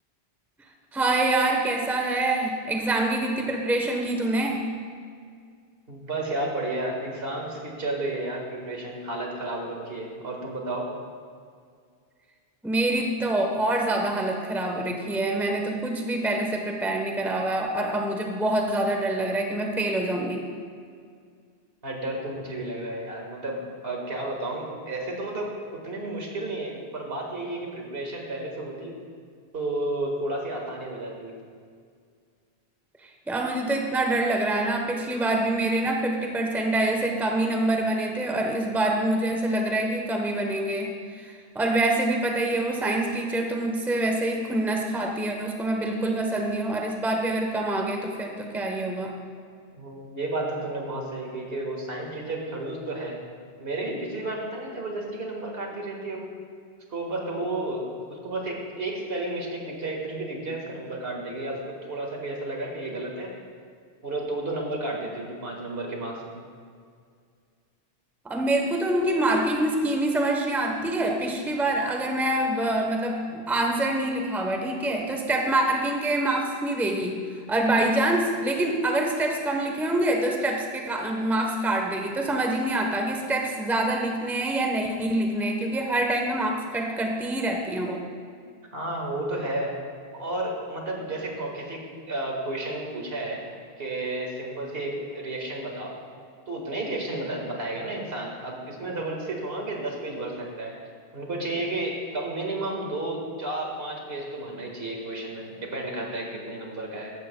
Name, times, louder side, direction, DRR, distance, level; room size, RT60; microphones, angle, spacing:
voice 1, 0.9-4.7 12.6-20.5 33.0-49.2 68.2-77.2 77.5-88.0, right 1 dB, ahead, 2 dB, 0.8 m, -26 dB
voice 2, 5.9-10.9 21.8-23.6 23.8-28.9 29.5-31.3 49.7-53.2 53.6-56.3 56.9-57.8 58.1-63.3 64.0-66.4 88.7-89.7 90.1-93.4 93.8-95.9 96.5-100.7 101.1-107.1, right 2 dB, 70° right, 0 dB, 1.9 m, -32 dB
15.0 x 12.0 x 2.2 m, 2.1 s
omnidirectional pair, 1.1 m